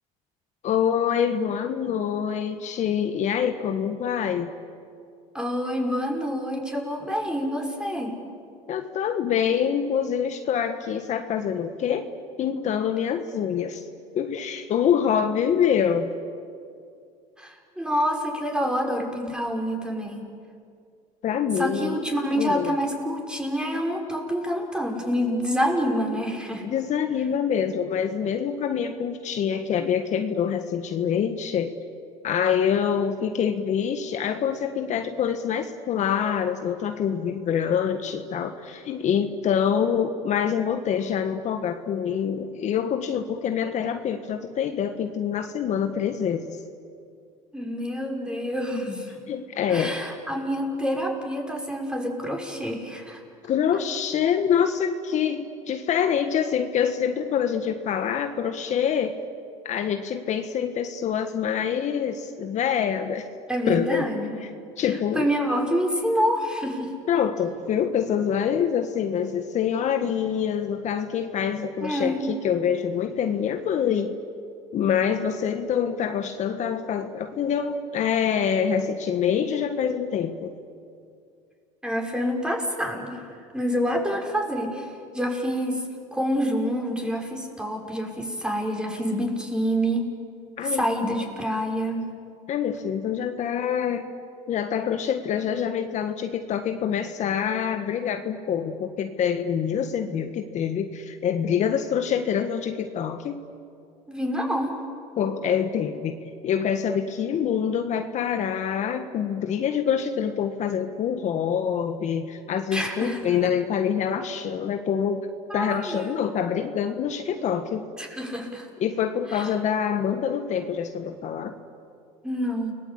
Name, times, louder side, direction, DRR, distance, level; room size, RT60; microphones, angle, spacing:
voice 1, 0.6-4.6 8.7-12.1 12.4-13.8 14.1-16.1 21.2-22.0 22.3-22.7 26.6-31.8 32.2-46.6 49.3-50.0 53.5-59.2 59.6-63.2 63.7-64.1 64.8-65.3 67.1-74.1 74.7-80.5 90.6-90.8 92.5-94.1 94.5-103.4 105.2-106.2 106.4-115.3 115.5-117.8 118.8-121.5, left 8 dB, 50° left, 6 dB, 1.6 m, -25 dB
voice 2, 5.3-8.2 17.4-20.3 21.6-26.6 47.5-49.1 49.7-53.2 63.5-64.4 64.9-66.9 71.8-72.2 81.8-83.2 83.5-84.9 85.1-85.8 86.1-90.0 90.6-92.1 104.1-104.7 112.7-113.3 115.5-116.1 118.0-118.7 119.3-119.5 122.2-122.7, equal, 5° right, 1 dB, 5.8 m, -27 dB
29.5 x 20.5 x 8.5 m, 2.4 s
supercardioid pair, 95°, 15 cm